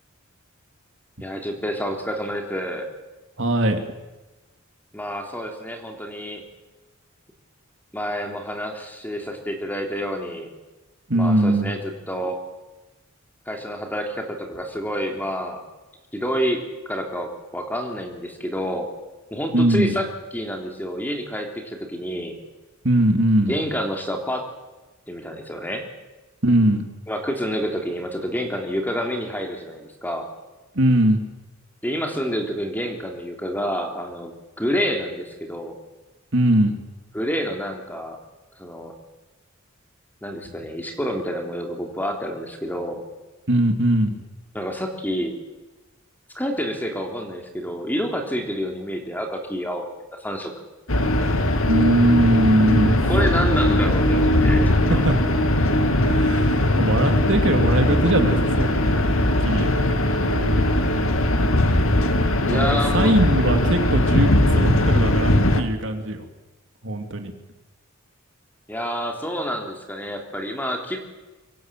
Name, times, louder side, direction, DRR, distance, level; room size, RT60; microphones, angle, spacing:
voice 1, 1.2-2.9 4.9-6.4 7.9-10.5 11.1-12.4 13.5-15.6 16.1-18.9 19.3-20.1 20.3-22.4 23.5-24.5 25.1-25.8 27.1-30.3 31.8-35.8 37.1-38.2 38.6-38.9 40.2-43.0 44.5-45.3 46.3-49.9 50.2-50.5 53.0-55.0 62.5-63.1 68.7-71.0, equal, 10° left, 3 dB, 3.6 m, -28 dB
voice 2, 3.4-3.8 11.1-11.7 19.5-20.0 22.8-23.5 26.4-26.9 30.7-31.2 36.3-36.8 43.5-44.2 51.7-53.1 54.6-55.5 56.1-58.8 59.1-60.2 62.5-66.3 66.8-67.3, right 1 dB, 60° right, 5 dB, 3.0 m, -21 dB
sound 1, 50.9-65.6, left 1 dB, 70° left, 2.2 m, -20 dB
26.5 x 24.0 x 7.7 m, 1.1 s
head